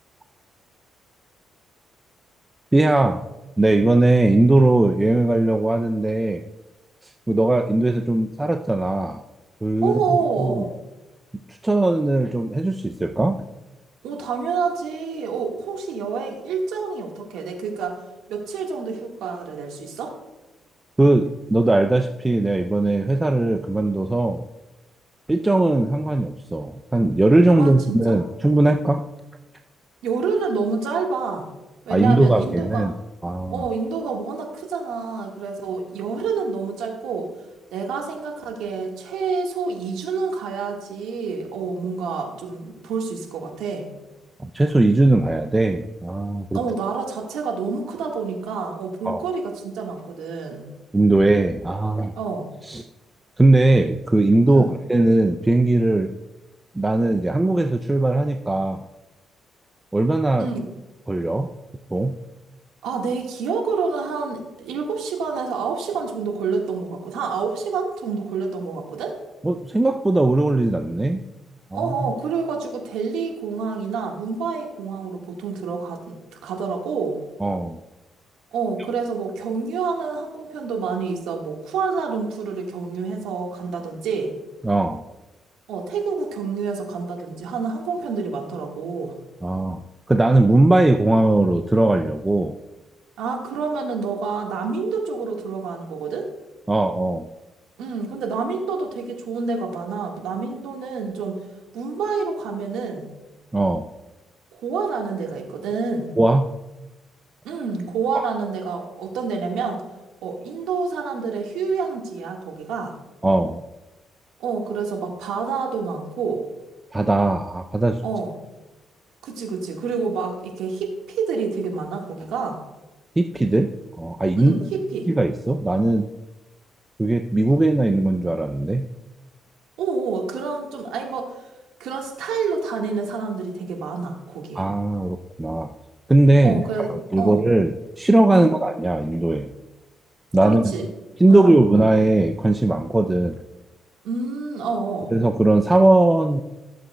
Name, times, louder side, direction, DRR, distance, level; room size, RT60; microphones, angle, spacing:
voice 1, 2.7-3.2 3.6-6.4 7.0-9.2 9.6-10.6 11.5-13.4 21.0-24.4 25.3-29.1 31.9-32.9 33.2-33.6 44.4-46.6 49.0-49.3 50.9-52.1 52.6-52.8 53.4-56.1 56.7-58.8 59.9-60.5 61.1-61.5 61.9-62.1 69.4-71.2 71.7-72.1 77.4-77.8 84.6-85.0 89.4-89.8 90.1-92.6 96.7-97.3 103.5-103.9 106.2-106.5 108.1-108.2 113.2-113.6 116.9-118.0 123.2-123.7 124.0-124.5 125.1-126.1 127.0-128.8 134.6-135.7 136.1-136.6 136.9-139.5 140.3-140.7 141.2-143.4 145.1-146.4, right 2 dB, 15° right, 6 dB, 0.4 m, -19 dB
voice 2, 9.8-10.7 14.0-18.0 18.3-20.1 27.6-28.2 30.0-31.5 31.9-32.9 33.5-37.3 37.7-43.9 46.5-50.7 52.2-52.5 54.5-54.7 60.4-60.6 62.8-69.2 71.7-77.2 78.5-84.3 85.7-89.1 93.2-96.3 97.8-101.4 101.7-103.1 104.5-106.1 107.4-109.8 110.2-113.0 114.4-116.4 118.0-118.4 119.2-122.6 124.4-125.1 129.8-131.3 131.8-134.7 136.4-137.4 138.3-138.5 140.4-140.9 141.3-141.6 144.0-145.1, right 5 dB, 85° right, 1 dB, 1.5 m, -28 dB
14.0 x 7.5 x 2.2 m, 1.0 s
cardioid pair, 90°, 0 cm